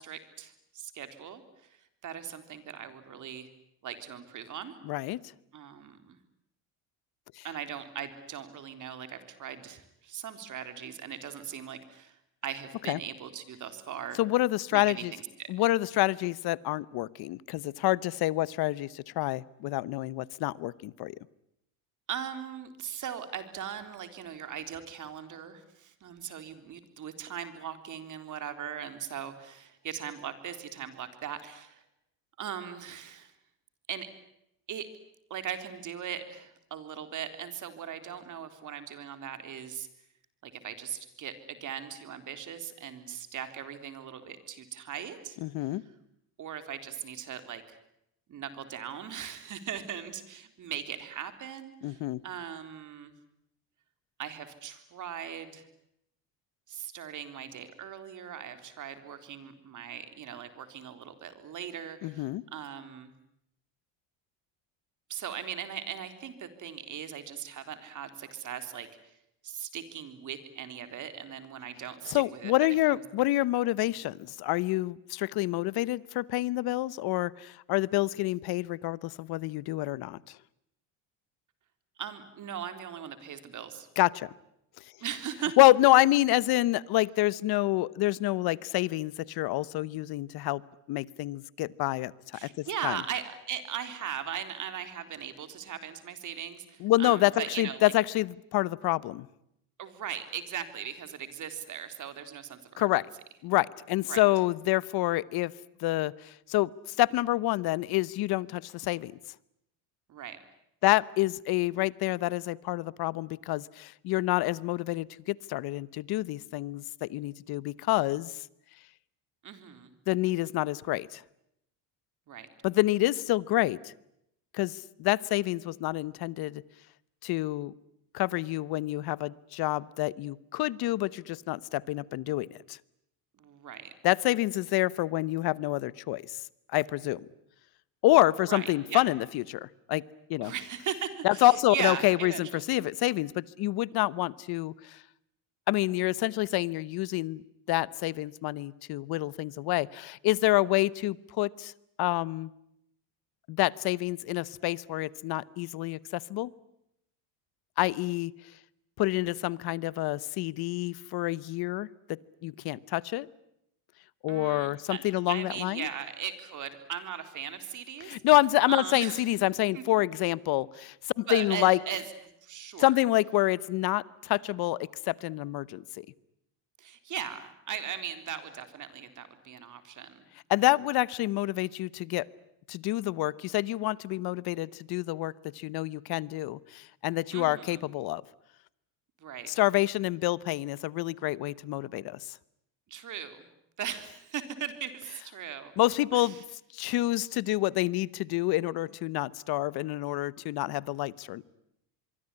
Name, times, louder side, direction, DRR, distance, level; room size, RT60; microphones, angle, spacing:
voice 1, 0.0-1.4 2.0-3.5 3.8-4.7 5.5-6.2 7.4-12.2 12.4-14.2 14.7-15.5 22.1-31.8 32.4-33.3 33.9-34.1 34.7-34.9 35.3-39.9 40.4-45.8 46.4-47.8 48.3-53.1 54.2-55.7 56.7-63.1 65.1-68.9 69.4-73.0 82.0-83.9 85.0-85.6 92.3-97.9 99.8-102.9 104.1-104.2 110.1-110.4 119.4-119.9 122.3-122.5 133.4-133.9 138.5-139.0 140.4-142.6 164.3-165.0 165.3-168.2 168.7-169.2 169.7-169.9 171.3-172.0 172.4-172.9 176.8-180.3 187.3-187.9 189.2-189.5 192.9-193.5 193.8-195.7 196.1-196.4, right 9 dB, 45° right, 10 dB, 3.7 m, -39 dB
voice 2, 4.9-5.2 12.9-13.0 14.2-15.1 15.5-21.1 45.4-45.8 51.8-52.2 62.0-62.4 72.1-80.2 84.0-84.3 85.6-90.6 90.9-92.1 92.4-93.0 96.8-99.3 102.8-103.1 103.4-105.5 105.8-106.1 106.5-106.7 107.0-109.1 110.8-118.3 120.1-121.2 122.6-123.9 124.5-126.6 127.2-127.7 128.1-132.5 134.0-136.2 136.7-137.3 138.0-140.0 140.3-140.5 141.2-144.7 145.7-147.4 147.7-151.7 152.0-152.5 153.5-156.5 157.8-158.3 159.0-163.3 164.2-165.9 168.0-171.8 172.8-174.8 175.1-176.1 180.5-182.3 182.7-188.2 189.5-192.2 195.8-196.3 196.7-201.4, left 18 dB, 55° left, 21 dB, 1.0 m, -27 dB
25.5 x 23.5 x 9.8 m, 0.77 s
cardioid pair, 120°, 44 cm